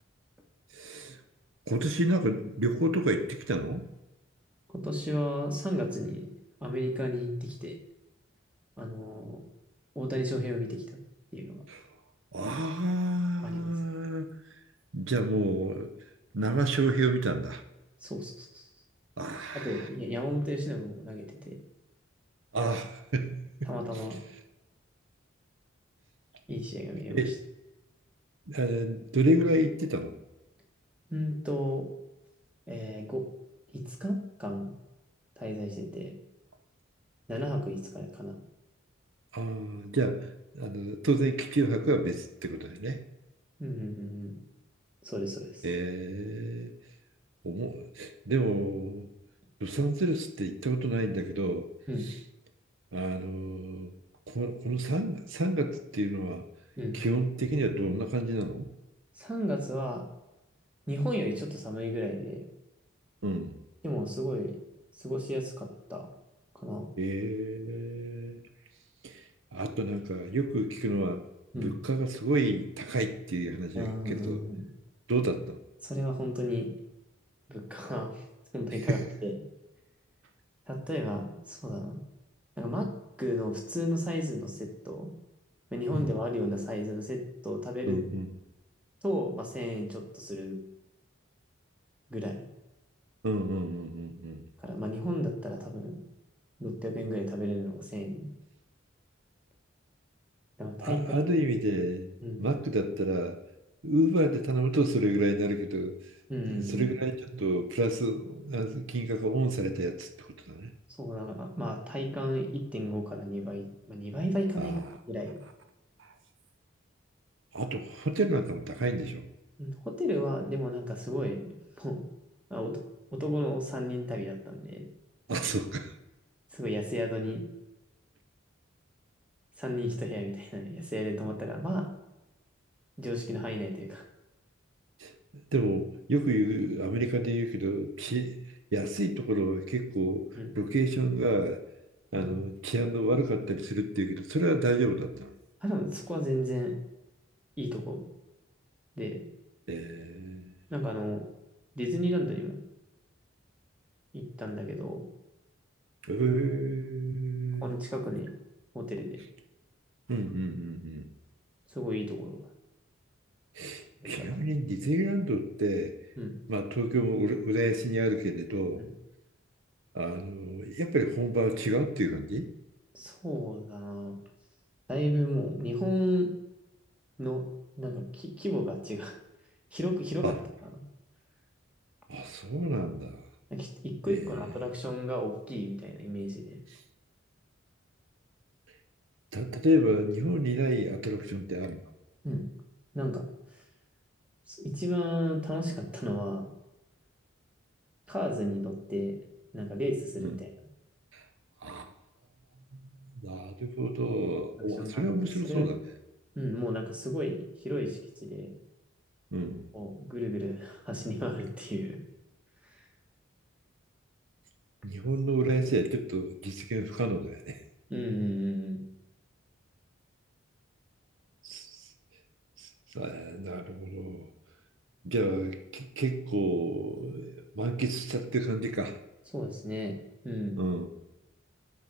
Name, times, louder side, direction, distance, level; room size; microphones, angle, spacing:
voice 1, 0.7-1.2 1.7-3.9 11.7-11.8 12.3-14.3 14.9-15.9 16.3-17.6 19.2-19.8 22.5-23.8 24.1-24.2 27.1-27.3 28.5-30.1 39.3-43.1 45.6-46.7 47.4-49.1 49.6-51.7 52.0-52.1 52.9-53.9 54.3-56.4 56.9-58.8 63.2-63.5 67.0-68.4 69.0-69.2 69.5-71.2 71.5-74.4 75.1-75.6 78.9-79.1 85.9-86.1 87.9-88.3 93.2-94.5 100.8-102.1 102.4-103.4 103.8-106.0 106.5-110.7 114.6-114.7 116.0-116.1 117.5-119.3 125.3-125.9 135.0-135.1 135.5-140.3 140.5-141.6 142.1-145.3 149.7-150.5 156.0-157.8 160.1-161.1 163.5-165.9 166.5-168.8 169.9-172.5 180.2-180.4 182.1-183.2 184.1-184.4 189.3-191.8 200.2-200.4 201.1-201.2 201.6-201.9 202.7-202.8 203.1-205.8 209.3-209.7 214.8-217.6 218.0-218.1 221.4-221.8 222.6-224.3 225.0-229.0 230.6-230.9, right 1 dB, 75° right, 0.8 m, -30 dB
voice 2, 4.7-6.3 6.6-7.8 8.8-9.4 9.9-10.8 11.3-11.6 13.4-13.7 18.0-18.7 19.5-21.6 23.7-24.2 26.5-27.2 31.1-31.9 32.7-33.2 33.7-34.7 35.4-36.2 37.3-38.4 43.6-44.4 45.0-45.6 51.9-52.1 56.8-57.0 59.1-60.0 60.9-62.4 63.8-64.6 64.9-66.1 66.5-66.9 71.5-71.8 73.7-74.6 75.8-76.7 77.5-78.2 78.5-79.3 80.7-82.0 82.6-82.9 83.2-85.1 85.7-88.1 89.0-90.6 92.1-92.5 94.6-96.0 96.6-98.3 100.6-101.3 102.2-102.5 106.3-107.0 111.0-115.4 119.6-122.0 122.5-122.8 123.1-124.9 126.5-127.4 129.6-131.9 133.0-134.1 140.3-140.5 142.2-142.3 145.6-146.7 147.6-148.1 149.0-149.2 150.7-151.3 151.7-152.6 154.1-155.1 157.6-158.3 158.7-159.2 161.7-162.4 164.0-164.3 166.2-166.3 168.7-168.9 172.9-174.2 174.9-176.3 177.2-177.4 177.8-179.2 179.7-180.3 180.7-180.8 183.5-186.6 192.2-192.4 192.9-193.3 194.5-196.5 198.1-199.2 199.5-200.5 204.8-205.0 205.4-205.7 206.3-208.5 209.7-212.0 212.7-212.8 217.9-218.8 229.3-230.0 230.2-230.6, equal, 5° right, 1.4 m, -33 dB
12.5 x 4.8 x 5.4 m
head